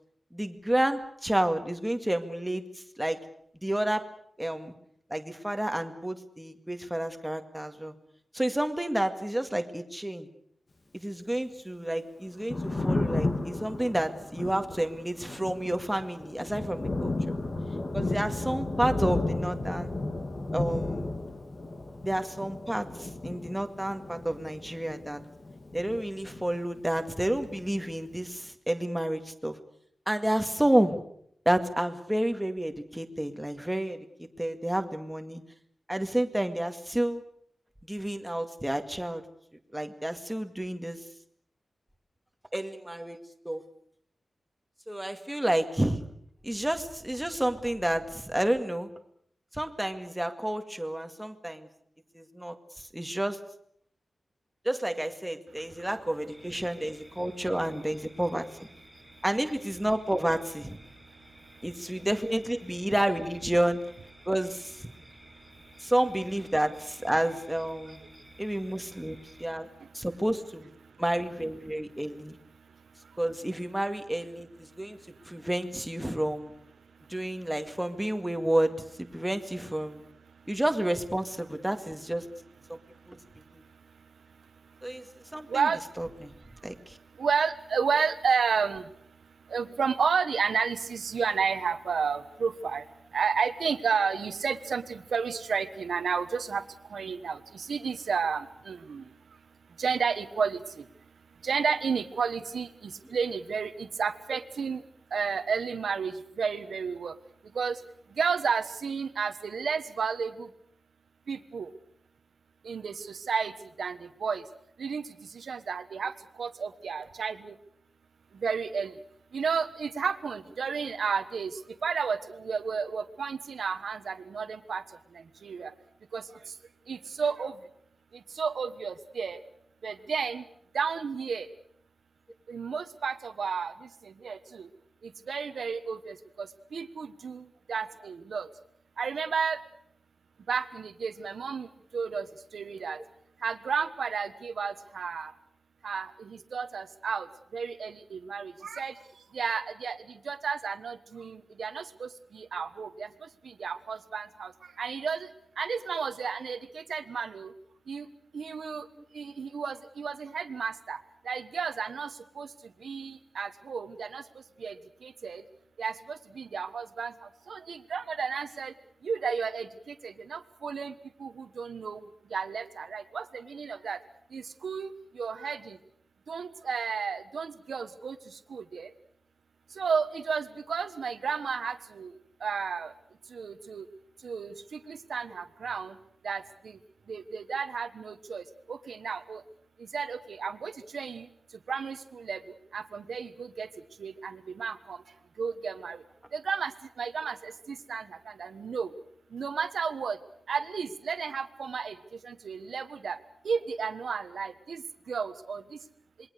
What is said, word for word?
the grandchild is going to emulate like the other um like the father and both the great father's character as well. So it's something that is just like a chain. It is going to like it's going to follow, like it's something that you have to emulate from your family aside from the culture, because there are some parts of the northern um there are some parts in the northern part of Nigeria that they don't really follow that. They don't believe in this early marriage stuff. And there are some that are very, very educated, like very educated. They have the money. At the same time, they are still giving out their child, to, like they're still doing this early marriage stuff. So I feel like it's just it's just something that I don't know. Sometimes it's their culture and sometimes it is not. It's just just like I said, there is a lack of education, there is a culture, and there is a poverty. And if it is not poverty, it will definitely be either religion, because some believe that as um maybe Muslims, they are supposed to marry very, very early. Because if you marry early, it's going to prevent you from doing like from being wayward, to prevent you from you just be responsible. That is just some people's belief. So it's, it's something Well, disturbing. Like well, uh, well. Um, uh, from all the analysis you and I have uh, profiled, I, I think uh, you said something very striking, and I will just have to point it out. You see this um, mm, gender equality. Gender inequality is playing a very, it's affecting uh, early marriage very, very well, because girls are seen as the less valuable people in the society than the boys, leading to decisions that they have to cut off their childhood very early. You know, it happened during our days. The fact that we're, we're, we're we're pointing our hands at the northern part of Nigeria because it's it's so ob- it's so obvious there. But then down here, in most parts of our this thing here too, it's very very obvious because people do that a lot. I remember back in the days, my mom told us a story that her grandfather gave out her her his daughters out very early in marriage. He said their their the daughters are not doing they are not supposed to be at home. They are supposed to be in their husband's house. And he doesn't and this man was a, an educated man. Oh. He he will he, he was he was a headmaster. Like girls are not supposed to be at home, they are not supposed to be educated, they are supposed to be in their husband's house. So the grandmother now said, you that you are educated, you're not following people who don't know their left and right. What's the meaning of that? The school you're heading, don't uh, don't girls go to school there? So it was because my grandma had to uh, to to to strictly stand her ground that the, the the dad had no choice. Okay, now oh, he said, okay, I'm going to train you to primary school level, and from there you go get a trade, and if a man comes, you go get married. The grandma, still, my grandma said, still stands her ground that no, no matter what, at least let them have formal education to a level that if they are not alive, these girls or this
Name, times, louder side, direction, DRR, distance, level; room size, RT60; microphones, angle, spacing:
voice 1, 0.3-3.2 3.6-4.1 4.4-4.7 5.1-7.9 8.3-10.3 10.9-17.3 17.9-19.9 20.5-21.1 22.0-25.2 25.7-29.6 30.1-31.0 31.5-35.4 35.9-37.2 37.8-39.2 39.7-41.0 42.5-43.2 43.4-43.6 44.9-46.0 46.4-48.9 49.5-51.7 52.1-53.4 54.6-58.7 59.2-60.8 61.6-63.8 64.3-64.9 65.8-68.0 68.4-69.7 69.9-70.7 71.0-72.4 73.2-75.0 75.3-76.5 77.1-80.0 80.5-82.2 82.7-82.8 83.1-83.2 83.5-83.6 84.8-85.1 85.3-85.7 86.0-86.4 86.6-87.0 159.0-159.1, right 1 dB, 5° right, 6 dB, 2.0 m, -30 dB
Thunder, 12.3-26.7 27.0-28.2, left 2 dB, 35° left, 2.1 m, -34 dB
sound 1, 56.3-69.5, equal, 20° left, 5.0 m, -55 dB
voice 2, 60.9-61.6 65.2-65.8 69.8-69.9 70.8-70.9 73.0-73.2 75.2-75.3 84.7-84.8 85.4-85.9 86.6-86.7 87.1-88.9 89.4-99.4 99.8-100.9 101.4-104.8 105.1-107.2 107.4-107.8 108.1-110.5 111.3-111.7 112.6-114.5 114.8-117.6 118.3-119.0 119.3-125.7 126.1-126.6 126.9-127.6 128.1-129.4 129.8-130.4 130.7-131.5 132.5-134.7 135.0-138.5 139.0-139.6 140.5-143.0 143.4-145.3 145.8-155.3 155.6-157.5 157.9-158.1 158.3-158.9 159.1-165.4 165.8-168.7 169.0-174.0 174.3-175.8 176.3-178.9 179.7-182.1 182.4-182.9 183.3-183.9 184.2-186.0 186.2-186.8 187.1-189.4 189.8-191.3 191.7-195.0 195.4-196.0 196.3-198.9 199.3-200.2 200.5-203.2 203.4-205.8, right 6 dB, 90° right, 10 dB, 1.3 m, -32 dB
27.5 x 22.0 x 6.7 m, 0.68 s
wide cardioid pair, 150°, 0 cm